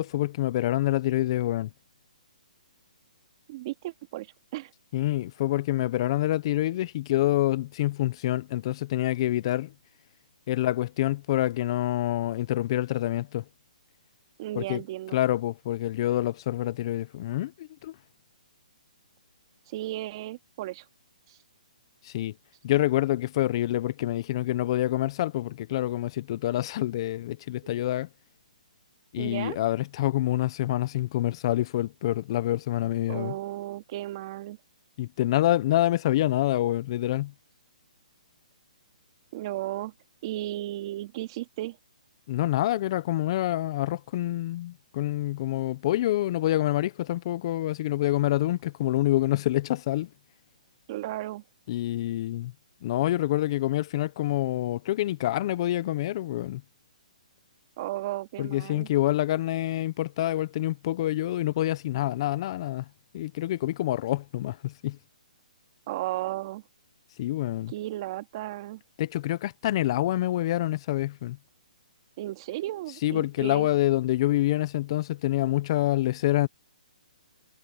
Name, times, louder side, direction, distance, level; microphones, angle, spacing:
voice 1, 0.0-1.7 4.9-9.7 10.5-13.4 14.5-14.8 15.1-17.9 22.0-22.3 22.6-28.1 29.1-33.3 35.0-37.3 42.3-50.1 51.7-52.5 52.8-56.6 58.4-62.8 63.1-65.0 67.2-67.7 69.0-71.4 73.0-76.5, left 14 dB, 40° left, 0.9 m, -27 dB
voice 2, 3.5-4.3 4.5-4.7 14.4-15.2 19.7-20.8 21.3-21.4 27.6-27.7 29.2-29.6 33.1-34.6 39.3-39.9 40.2-41.8 50.9-51.4 57.8-58.9 65.9-66.6 67.7-68.8 72.2-73.7, right 15 dB, 35° right, 2.4 m, -34 dB
hypercardioid pair, 150°, 4 cm